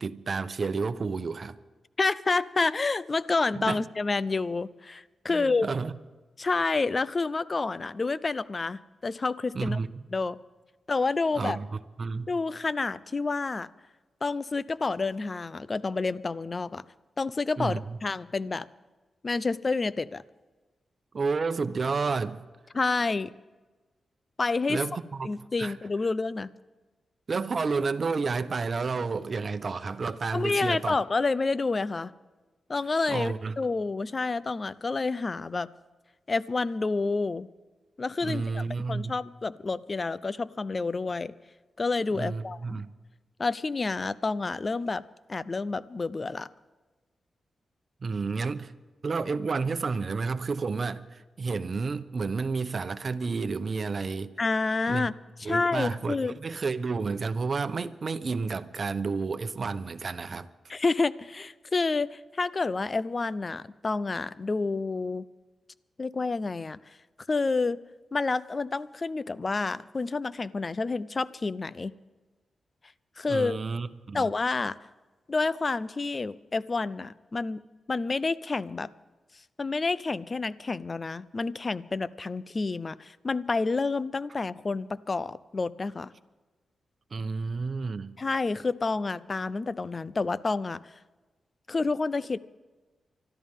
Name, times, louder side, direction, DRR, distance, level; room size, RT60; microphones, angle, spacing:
voice 1, 0.0-1.6 3.5-3.8 5.3-5.9 9.5-10.1 11.3-12.3 17.6-18.0 21.1-22.4 24.7-25.8 27.3-31.0 33.1-33.5 38.2-39.1 42.1-42.9 48.0-48.7 49.0-54.3 54.9-55.1 55.4-60.5 73.3-74.3 87.1-88.2, right 4 dB, 55° right, 11 dB, 0.9 m, -31 dB
voice 2, 2.0-5.7 6.4-9.8 10.1-10.4 10.9-11.6 12.3-13.7 14.2-16.8 17.2-18.7 19.2-20.2 22.7-23.3 24.4-24.8 25.2-26.5 30.3-32.1 32.7-35.7 36.3-37.5 38.0-38.6 38.9-41.3 41.8-42.8 43.4-45.0 45.3-46.5 54.4-56.4 60.7-65.3 66.0-66.8 67.3-67.8 68.1-71.9 73.2-73.6 74.1-74.8 75.3-77.6 77.9-78.9 79.6-86.1 88.2-90.8 91.7-92.4, left 3 dB, 45° left, 18 dB, 0.6 m, -29 dB
24.5 x 13.0 x 3.7 m, 1.2 s
supercardioid pair, 45°, 0 cm